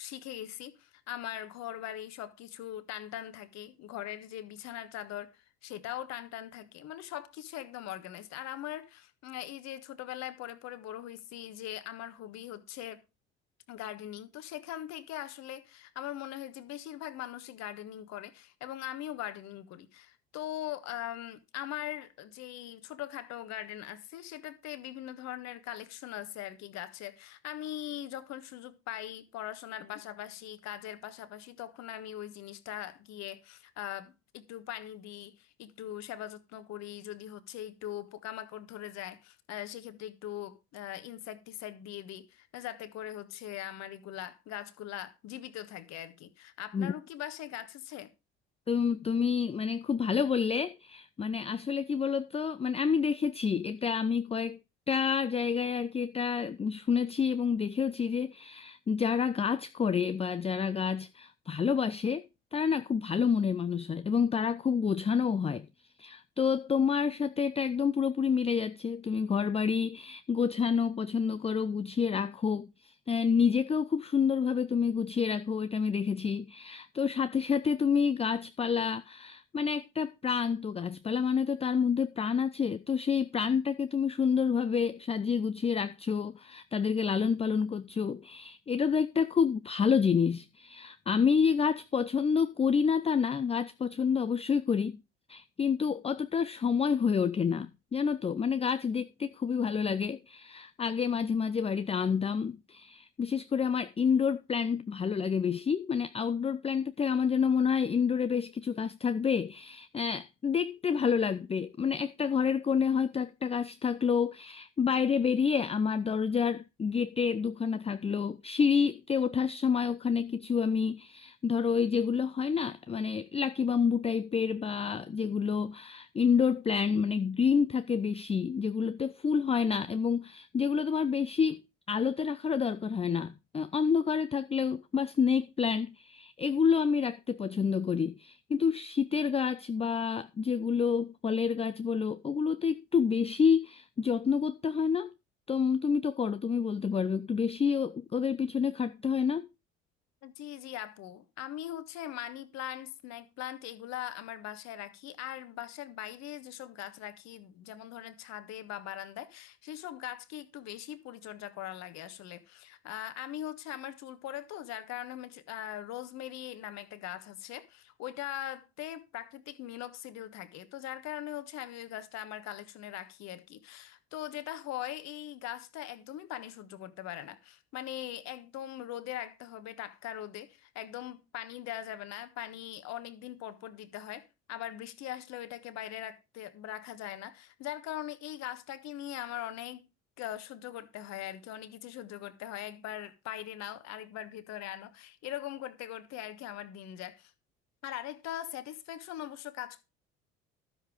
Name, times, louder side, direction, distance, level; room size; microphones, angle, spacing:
voice 1, 0.0-13.0 13.7-48.1 150.2-189.9 190.2-197.3 197.8-199.8, left 12 dB, 55° left, 1.4 m, -41 dB
voice 2, 48.7-54.6 54.9-62.2 62.5-65.7 66.0-95.0 95.3-131.6 131.9-145.1 145.5-149.5, left 6 dB, 20° left, 0.6 m, -28 dB
12.5 x 7.3 x 4.9 m
hypercardioid pair, 60°, 33 cm